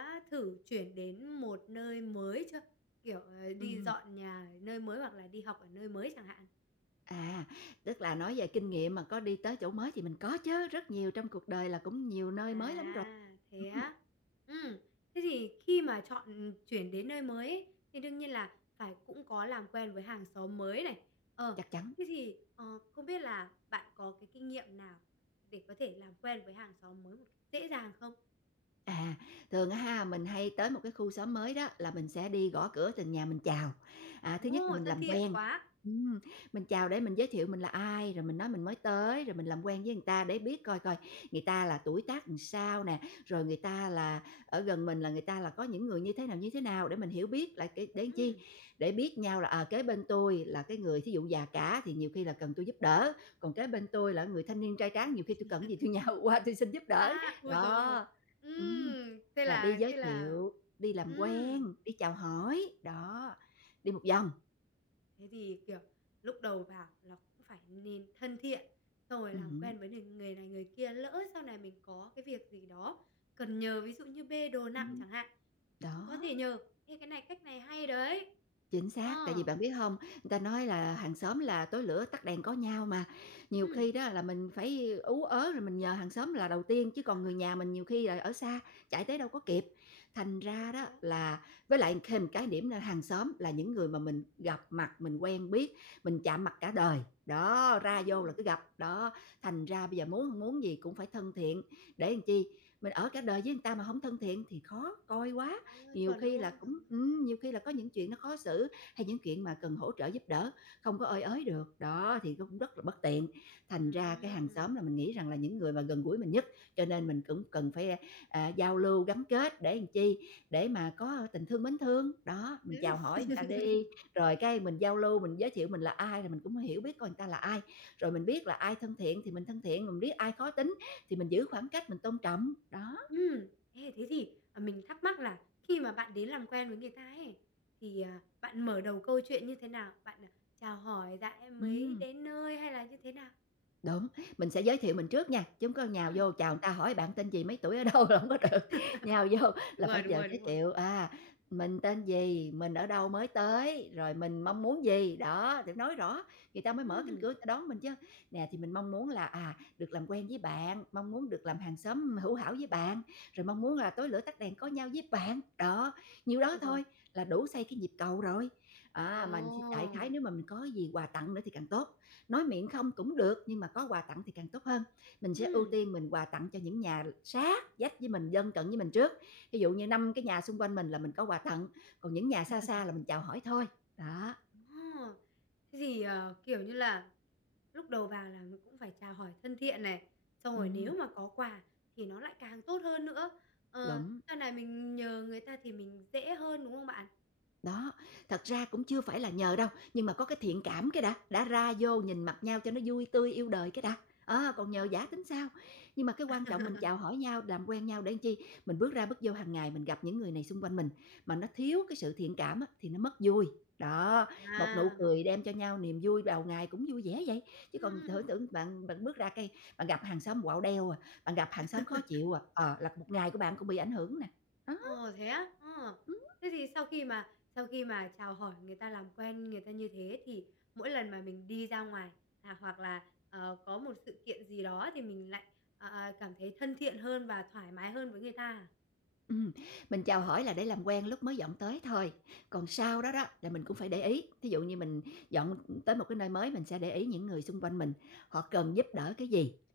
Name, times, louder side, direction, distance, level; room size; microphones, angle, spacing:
voice 1, 0.0-2.6 3.0-6.5 12.5-13.9 14.5-14.8 15.1-17.6 17.9-18.5 18.8-21.0 21.4-21.6 22.0-25.0 25.5-27.3 27.5-28.1 34.4-35.6 48.1-48.4 57.0-58.0 58.4-60.4 61.1-61.6 65.2-65.8 66.2-67.2 67.5-68.6 69.1-72.9 73.4-75.3 75.9-76.6 76.9-78.3 79.0-79.5 83.6-83.8 90.8-91.0 98.0-98.3 105.7-106.6 113.8-114.7 122.7-123.8 133.1-133.5 133.7-134.3 134.5-135.4 135.7-137.3 137.8-140.3 140.6-143.3 146.1-146.3 149.8-150.6 156.8-157.3 166.6-166.8 169.1-170.1 175.4-175.7 184.5-185.2 185.7-187.1 187.7-190.0 190.4-191.6 192.0-193.3 193.7-197.1 205.0-205.1 206.3-206.9 214.4-215.1 217.8-218.3 221.9-222.0 224.8-226.0 226.4-227.2 227.6-230.4 230.8-232.1 232.4-233.0 233.3-235.4 235.8-238.7, left 3 dB, 80° left, 1.5 m, -41 dB
voice 2, 3.6-3.9 7.1-13.0 13.7-13.9 21.7-21.9 28.9-35.4 35.8-58.0 58.6-58.9 59.5-60.5 60.8-64.3 69.3-69.7 74.8-75.0 75.8-76.3 78.7-102.5 102.8-123.8 124.2-133.1 141.6-142.0 143.8-166.8 167.1-183.7 184.0-184.4 190.6-190.9 193.8-194.2 197.6-204.0 204.3-213.5 213.8-224.3 224.7-225.0 226.1-226.2 239.3-249.5, left 4 dB, 55° left, 0.5 m, -35 dB
12.0 x 8.6 x 6.1 m
head